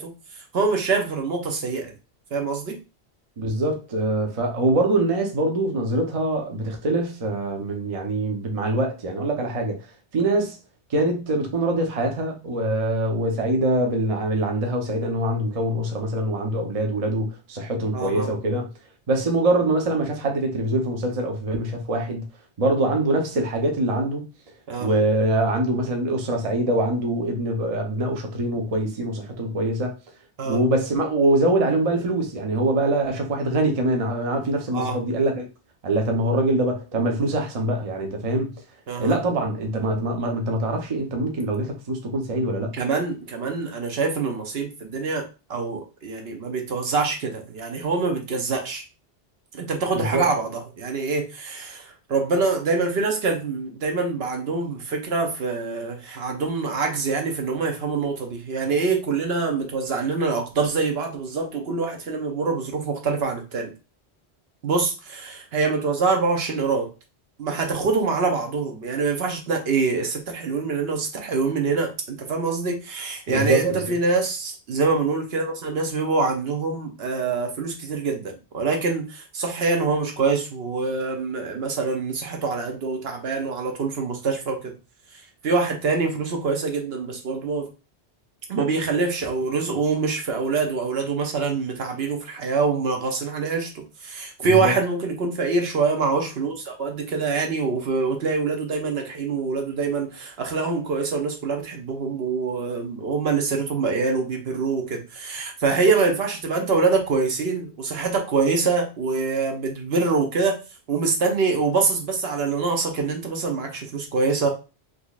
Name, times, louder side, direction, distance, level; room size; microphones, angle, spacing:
voice 1, 0.0-1.9 2.3-2.8 17.9-18.3 24.7-24.9 30.4-30.6 34.7-35.0 38.9-39.2 42.7-48.8 49.5-63.7 64.6-66.9 67.4-84.7 85.1-87.7 88.5-110.6 110.9-114.5, right 4 dB, 70° right, 0.9 m, -25 dB
voice 2, 3.4-9.9 10.1-10.6 10.9-18.7 19.1-22.2 22.6-24.2 24.8-29.9 30.4-35.4 35.8-38.5 39.0-42.7 49.9-50.2 73.3-73.8 94.5-94.7, right 1 dB, 40° right, 0.7 m, -24 dB
3.9 x 3.0 x 2.3 m
omnidirectional pair, 1.1 m